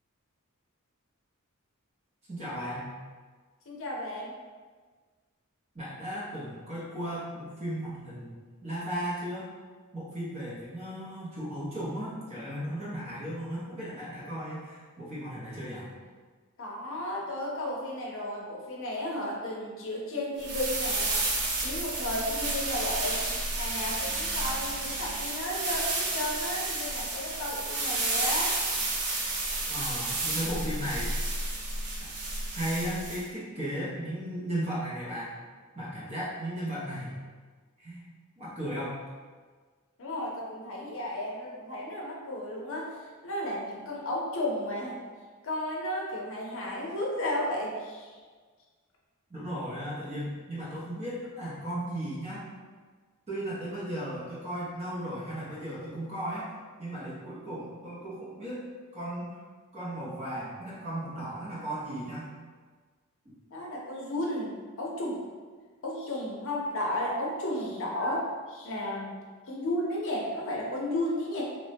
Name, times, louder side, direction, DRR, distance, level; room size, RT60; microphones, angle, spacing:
voice 1, 2.3-3.0 5.7-9.5 9.9-15.9 29.7-31.1 32.0-32.1 32.5-35.4 35.8-37.1 37.8-38.1 38.4-39.0 49.3-52.5 53.3-56.5 56.8-58.7 58.9-59.4 59.7-62.3 63.3-63.4, right 1 dB, 30° right, -8 dB, 0.6 m, -36 dB
voice 2, 3.7-4.4 16.6-23.2 23.6-28.6 40.0-45.0 45.4-48.2 63.5-65.2 65.8-69.2 69.5-71.4, left 1 dB, 65° left, -2 dB, 0.6 m, -33 dB
sound 1, 20.4-33.2, right 2 dB, 80° right, 0.5 m, -31 dB
3.1 x 2.1 x 2.6 m, 1.5 s
head